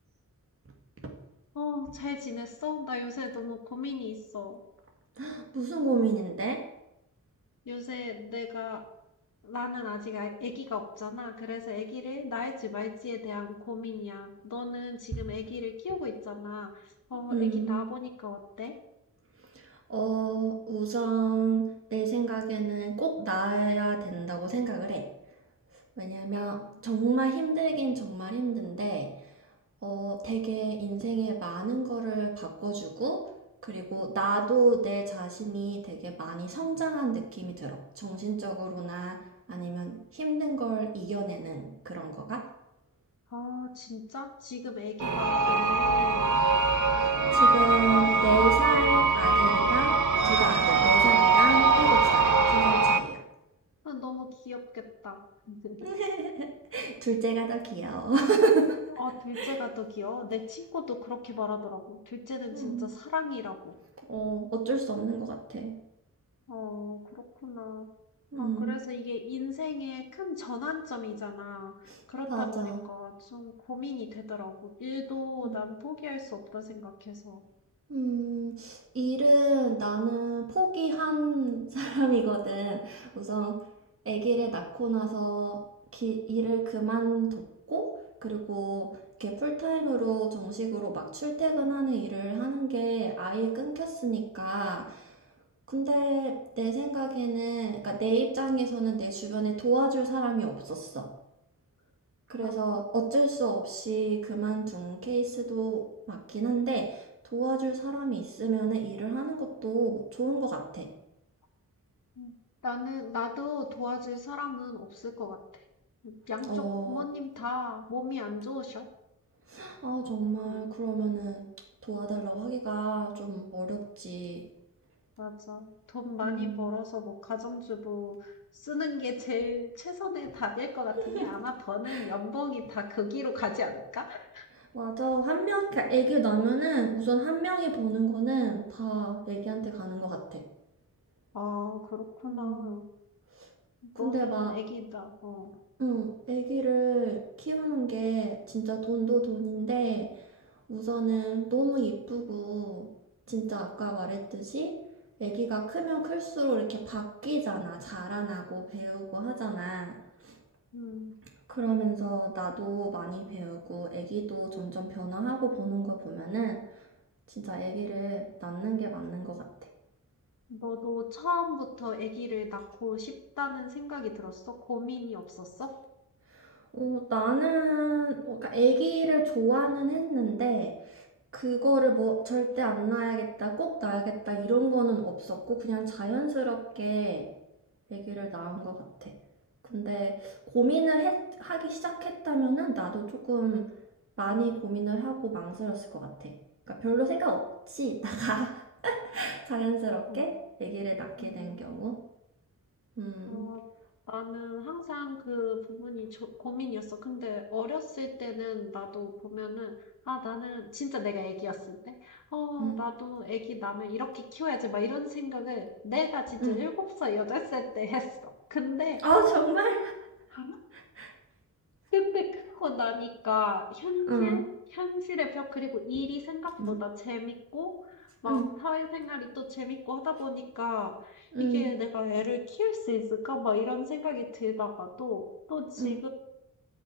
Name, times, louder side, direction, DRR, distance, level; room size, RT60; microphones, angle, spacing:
voice 1, 1.5-4.6 7.7-8.8 9.4-16.8 17.1-18.7 26.4-26.8 43.3-46.4 53.8-55.2 55.5-55.9 59.0-63.7 66.5-67.9 68.4-77.4 102.4-102.5 112.2-112.3 112.6-115.4 116.0-118.9 120.4-120.7 125.2-134.5 141.3-142.8 143.8-145.5 160.7-161.2 170.5-175.7 200.1-200.3 201.2-201.8 203.3-203.6 204.1-209.7 210.1-216.7 217.0-219.0 219.7-219.8 220.3-220.6 221.9-224.4 224.7-236.1, left 5 dB, 70° left, 3 dB, 2.1 m, -35 dB
voice 2, 5.2-6.7 15.1-15.2 17.3-17.9 19.5-25.1 26.0-29.1 29.8-33.3 33.6-42.5 47.0-53.2 55.8-58.8 59.3-59.5 62.5-62.9 64.1-65.8 68.3-68.8 71.9-72.0 72.3-72.8 75.4-75.6 77.9-83.6 84.1-85.6 85.9-95.2 95.7-101.1 102.3-110.9 116.5-117.1 119.5-121.5 121.8-124.5 126.2-126.7 131.0-131.3 131.9-132.1 134.5-140.4 142.2-142.8 143.4-143.5 144.0-144.6 145.8-150.3 150.7-152.9 153.3-154.8 155.2-160.0 160.2-160.4 161.5-166.8 167.4-169.7 176.3-181.1 181.3-187.3 187.9-189.1 189.7-193.7 194.2-196.3 196.7-202.0 203.0-203.5 212.6-212.8 216.4-216.6 219.0-219.9 220.7-221.1 224.1-224.4 226.6-226.8 228.2-228.5 231.3-231.7 235.5-236.0, right 3 dB, 40° right, 2 dB, 1.8 m, -30 dB
sound 1, 45.0-53.0, right 4 dB, 65° right, 1.2 m, -23 dB
13.5 x 5.7 x 9.0 m, 0.85 s
wide cardioid pair, 150°, 33 cm